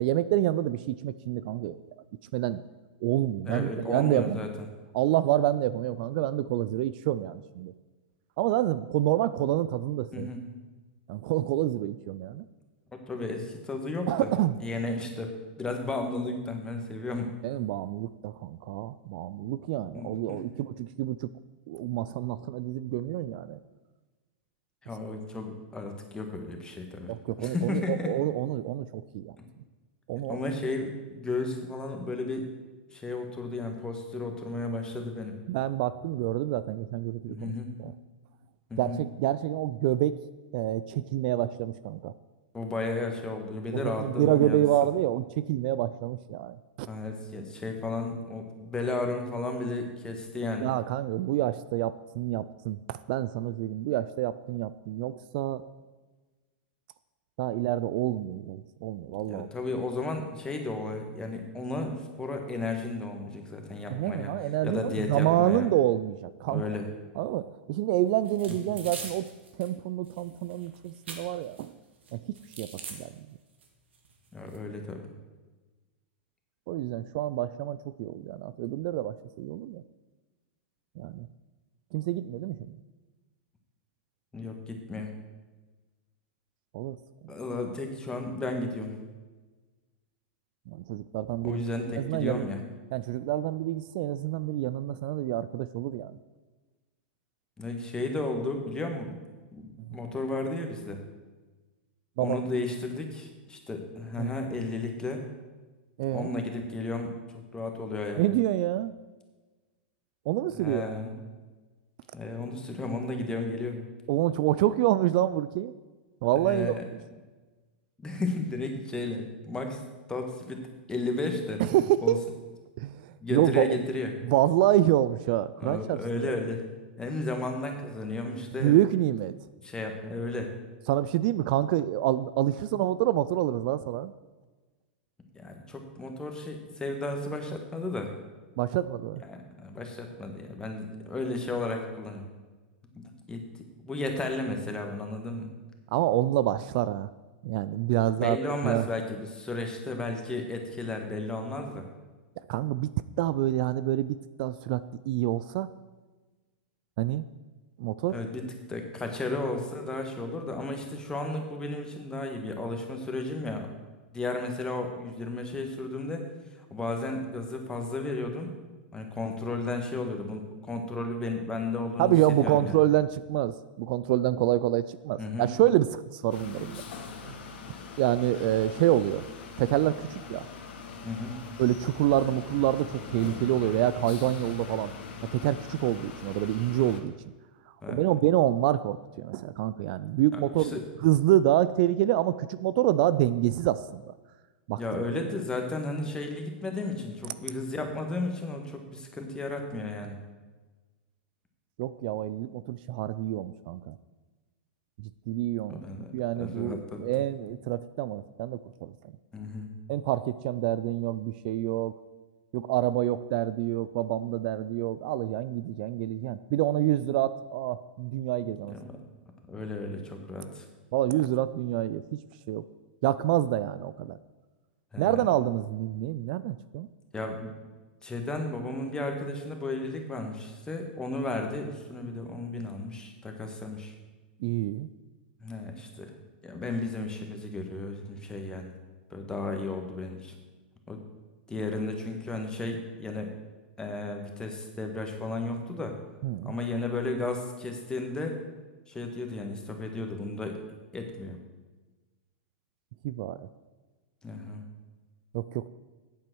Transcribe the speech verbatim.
E, yemeklerin yanında da bir şey içmek şimdi kanka ya, içmeden olmuyor. Ben, evet, ben de yapamam. Zaten. Allah var ben de yapamıyorum kanka. Ben de kola zero içiyorum yani şimdi. Ama zaten normal kolanın tadını da seviyorum. Yani kola, kola zero içiyorum yani. O tabii eski tadı yok da yine işte biraz bağımlılıktan ben seviyorum. Yani bağımlılık da kanka. Bağımlılık yani. O iki buçuk iki buçuk masanın altına dizip gömüyorsun yani. Ya o çok artık yok öyle bir şey tabii. Yok yok onu onu, onu, onu, onu çok iyi yani. Onu, Ama onu... şey göğüs falan böyle bir şeye oturdu yani postür oturmaya başladı benim. Ben baktım gördüm zaten geçen görüntülü konuştuk. Gerçek, gerçekten o göbek e, çekilmeye başlamış kanka. O bayağı şey oldu. Göbeği rahatladı. Bira göbeği yarısı. Vardı ya o çekilmeye başlamış yani. Evet şey falan o bel ağrım falan bile kesti yani. Ya kanka bu yaşta yaptın yaptın. Ben sana söyleyeyim bu yaşta yaptın yaptın. Yoksa daha ileride olmuyor. Olmuyor vallahi. Ya tabii o zaman şey de o yani ona spora enerjin de olmayacak zaten yapmaya. Ha, ya da diyet zamanın yapmaya. Da olmayacak. Kanka. Öyle. Ama şimdi evlendiğine diyeceksin zaten o temponlu tantananın içerisinde var ya. Yani hiçbir şey yapasın gelmeyecek. Ya öyle tabii. O yüzden şu an başlaman çok iyi oldu yani. Öbürleri de başlasa iyi olur ya. Yani kimse gitmiyor değil mi şimdi? Yok gitmiyor. Olur. Vallahi tek şu an ben gidiyorum. Yani çocuklardan biri. O yüzden tek gidiyorum ya. Yani çocuklardan biri gitse en azından biri yanında sana da bir arkadaş olur yani. Ne şey de oldu biliyor musun? Motor vardı ya bizde. Baba. Onu değiştirdik işte ellilikle. Evet. Onunla gidip geliyorum çok rahat oluyor yani. Ne diyor ya? Onu mu sürüyor? Ee, e, onu sürüyorum onunla gidiyorum geliyorum. O çok, o çok iyi olmuş lan Burki. Vallahi ee, iyi olmuş. Direkt şeyle max top speed elli beş de olsun. Götürüyor getiriyor. Vallahi iyi olmuş ha. Kaç öyle öyle. Hem zamandan kazanıyorum işte. Büyük nimet. Şey yap öyle. Sana bir şey diyeyim mi kanka? Al, alışırsan o motora motor alırız lan sana. Yani çok motor şey sevdası başlatmadı da. Başlatmadı mı? Yani başlatmadı ya. Ben öyle şey olarak kullanıyorum. Bu yeterli mesela bunu anladın mı? Ama onunla başlar ha. Yani biraz daha... Belli olmaz ya. Belki bir süreçte belki etkiler belli olmaz da. Ya kanka bir tık daha böyle yani böyle bir tık daha süratli iyi olsa hani motor. Evet bir tık da kaçarı olsa daha şey olur da ama işte şu anlık bu benim için daha iyi bir alışma sürecim ya. Diğer mesela o yüz yirmi şey sürdüğümde bazen gazı fazla veriyordum. Hani kontrolden şey oluyordu. Bu kontrolü ben, bende olduğunu tabii ya bu kontrolden yani. Çıkmaz. Bu kontrolden kolay kolay çıkmaz. Hı hı. Ya şöyle bir sıkıntısı var bunların da. Yani e, şey oluyor. Tekerler küçük ya. Hı hı. Böyle çukurlarda, mukurlarda çok tehlikeli oluyor veya kaygan yolda falan. Ya teker küçük olduğu için, o da böyle ince olduğu için. Evet. Beni, beni onlar korkutuyor mesela kanka yani. Büyük yani motor işte, hızlı, daha tehlikeli ama küçük motor da daha dengesiz aslında. Baktım. Ya öyle de zaten hani şeyli gitmediğim için, çok bir hız yapmadığım için o çok bir sıkıntı yaratmıyor yani. Yok ya o ellilik motor işi harbi iyi olmuş kanka. Ciddi iyi olmuş. Evet, yani evet, bu evet. En trafikten trafikten de kurtarır seni. Hı hı. En park edeceğim derdin yok, bir şey yok. Yok araba yok derdi yok, babam da derdi yok. Alacaksın, gideceksin, geleceksin. Bir de ona yüz lira at, ah dünyayı gezemezsin. Öyle öyle çok rahat. Valla yüz lira at dünyayı gez, hiçbir şey yok. Yakmaz da yani o kadar. He. Nereden aldınız? Ne, ne, nereden çıktı? Ya şeyden babamın bir arkadaşında bu evlilik varmış işte, onu verdi, üstüne bir de on bin almış, takaslamış. İyi. He işte, ya ben bizim işimizi görüyor, bir şey yani. Böyle daha iyi oldu benim için. O diğerinde çünkü hani şey yine e, vites, debriyaj falan yoktu da hmm. ama yine böyle gaz kestiğinde şey diyordu yani istop ediyordu, bunu da etmiyor. İyi bari. Hı-hı. Yok yok.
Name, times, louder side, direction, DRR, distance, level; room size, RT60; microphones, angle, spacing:
voice 1, 0.0-1.8 2.3-2.6 3.0-4.5 4.9-7.7 8.4-10.3 11.1-12.4 14.1-14.6 17.4-21.3 21.7-23.6 27.0-29.3 30.1-30.4 35.5-37.5 37.8-37.9 38.8-40.2 40.5-42.1 43.7-46.9 50.6-55.6 57.4-59.5 63.9-66.7 67.2-69.3 69.6-71.8 72.1-72.2 72.6-73.4 76.7-79.8 81.0-81.3 81.9-82.7 86.7-87.0 87.2-87.3 90.7-91.6 92.0-92.5 92.9-96.2 102.2-102.4 104.2-104.3 106.0-106.3 108.2-108.9 110.3-110.9 114.1-115.7 116.2-116.7 121.6-122.2 122.8-123.8 124.2-126.3 128.6-129.4 130.9-134.1 138.6-139.2 145.9-147.1 147.4-148.4 148.6-148.9 152.5-155.7 157.0-157.2 157.8-158.2 172.0-176.8 177.2-177.4 178.0-179.2 179.6-180.5 181.6-184.9 185.3-187.1 187.9-194.1 194.7-194.8 201.8-204.0 205.3-205.8 206.1-208.9 209.9-211.9 212.5-218.8 220.9-222.2 222.5-222.6 223.0-224.2 225.0-226.9 234.4-234.9 246.2-246.5 253.0-253.5 255.3-255.7, right 14 dB, 55° right, 15 dB, 0.4 m, -27 dB
voice 2, 3.4-4.5 10.1-10.4 12.9-14.3 14.6-17.3 19.9-20.4 24.8-27.1 27.4-28.1 29.4-29.5 30.3-32.5 32.9-35.3 37.3-37.7 38.7-39.0 42.5-44.6 46.9-50.7 59.2-64.3 64.6-65.7 66.5-66.9 68.5-68.7 74.3-75.0 84.3-85.1 87.3-88.9 91.4-92.6 97.6-99.1 99.5-101.0 102.2-105.2 106.1-108.3 110.6-111.1 112.1-113.8 116.4-116.8 118.0-119.8 120.1-121.7 122.0-122.2 123.2-124.1 125.6-126.6 127.0-128.8 129.6-130.5 135.3-138.1 139.2-142.3 142.9-143.4 143.8-145.5 148.2-151.9 158.1-163.7 164.1-166.3 166.6-168.6 168.9-172.1 172.4-172.7 175.2-175.5 181.0-181.4 187.8-188.0 190.3-190.8 194.8-200.2 205.7-206.1 206.4-207.0 209.3-209.7 218.7-219.0 219.5-220.6 224.9-225.2 227.1-227.5 228.0-233.9 235.4-236.1 236.4-238.8 239.1-240.3 240.9-241.0 241.5-243.3 243.8-245.9 246.4-248.4 248.9-250.6 250.9-251.4 254.2-254.6, left 2 dB, 15° left, 4 dB, 1.7 m, -34 dB
sound 1, 68.3-69.7 70.1-71.7 72.0-73.0 73.6-73.7 73.9-74.6, right 5 dB, 85° right, 1.7 m, -43 dB
sound 2, 176.3-187.0, left 5 dB, 70° left, 1.5 m, -42 dB
8.8 x 7.5 x 6.2 m, 1.3 s
hypercardioid pair, 120°, 6 cm